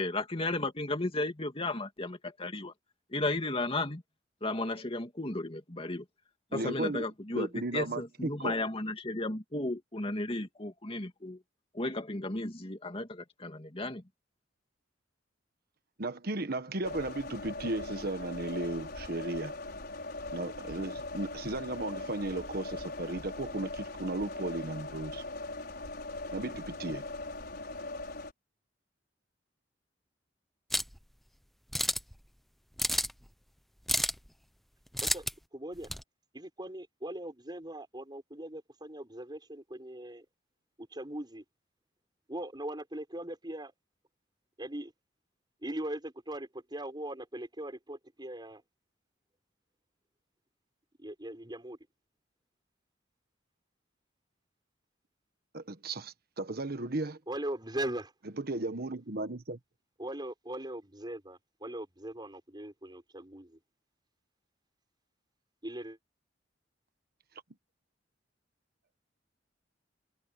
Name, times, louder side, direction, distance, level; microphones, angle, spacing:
voice 1, 0.0-2.7 3.1-4.0 4.4-6.0 6.5-11.4 11.7-14.0, left 2 dB, 30° left, 2.7 m, -34 dB
voice 2, 6.5-7.0 7.4-8.5 16.0-19.5 20.3-25.2 26.3-27.1 55.5-57.2 58.4-59.6, right 2 dB, 55° right, 1.3 m, -35 dB
sound 1, 16.8-28.3, left 2 dB, 60° left, 6.0 m, -40 dB
sound 2, 30.7-31.0 31.7-32.1 32.8-33.3 33.9-34.3 34.9-35.3 35.8-36.0, equal, ahead, 0.6 m, -30 dB
voice 3, 35.5-35.9 36.3-40.2 40.9-41.4 42.3-43.7 44.6-44.9 45.6-48.6 51.0-51.8 57.3-58.1 60.0-63.6 65.6-66.0, right 1 dB, 25° right, 6.4 m, -40 dB
head